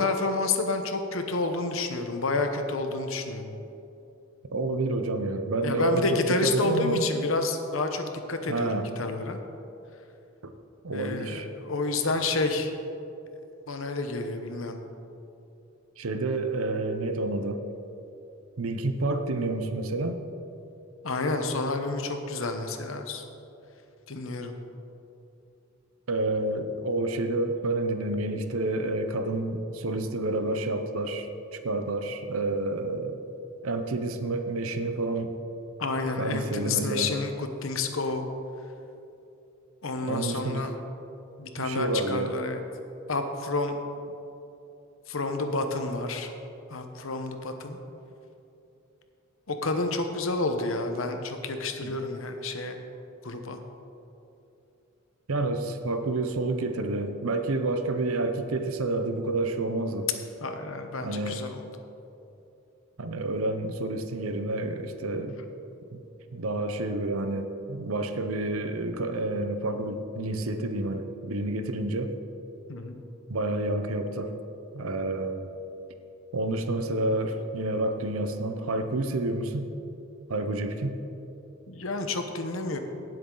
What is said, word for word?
performansta ben çok kötü olduğunu düşünüyorum. Bayağı kötü olduğunu düşünüyorum. Olabilir hocam ya. Ben, ya ben bir de gitarist olduğum için biraz daha çok dikkat ediyorum ha. gitarlara. Ee, o yüzden şey bana öyle geliyor, bilmiyorum. Şeyde e, neydi onun adı? Linkin Park dinliyor musun mesela? Aynen, son albümü çok güzel mesela. Dinliyorum. Ee, o şeyde ben de dinledim. Yeni işte e, kadın solisti beraber şey yaptılar, çıkardılar. Ee, Empty This Machine'i falan. Aynen, Empty This Machine, Good Things Go. Ondan Empty. Sonra bir tane şey daha çıkardılar, evet. Up From From the Bottom var. Up From the Bottom. O kadın çok güzel oldu ya. Ben çok yakıştırıyorum yani şeye, gruba. Yani farklı bir soluk getirdi. Belki başka bir erkek getirselerdi bu kadar şey olmazdı. Aynen, bence yani, güzel oldu. Hani öğren solistin yerine işte daha şey böyle hani başka bir e, farklı bir cinsiyeti diyeyim hani birini getirince hı hı. bayağı yankı yaptı. Ee, onun dışında mesela yine rock dünyasından Hayko'yu seviyor musun? Hayko Cepkin. Yani çok dinlemiyorum.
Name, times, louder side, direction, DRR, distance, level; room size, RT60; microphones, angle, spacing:
voice 1, 0.0-3.5 5.6-9.4 10.9-12.7 13.7-14.8 21.0-23.2 24.1-24.5 35.8-38.3 39.8-40.7 41.4-42.6 43.1-43.8 45.1-46.3 46.7-47.8 49.5-52.8 53.2-53.6 60.4-61.6 72.7-73.0 81.7-82.8, left 3 dB, 65° left, 6 dB, 1.0 m, -29 dB
voice 2, 4.5-7.1 8.5-8.9 10.4-10.5 10.8-11.5 16.0-17.6 18.6-20.2 26.1-33.2 33.6-35.3 36.2-37.1 40.0-40.7 41.6-42.3 51.8-51.9 55.3-60.1 61.0-61.4 63.0-65.3 65.9-66.0 66.3-72.2 73.3-74.3 74.7-75.5 76.3-79.7 80.3-81.0, right 2 dB, 80° right, 8 dB, 0.8 m, -29 dB
17.0 x 7.8 x 3.9 m, 2.8 s
head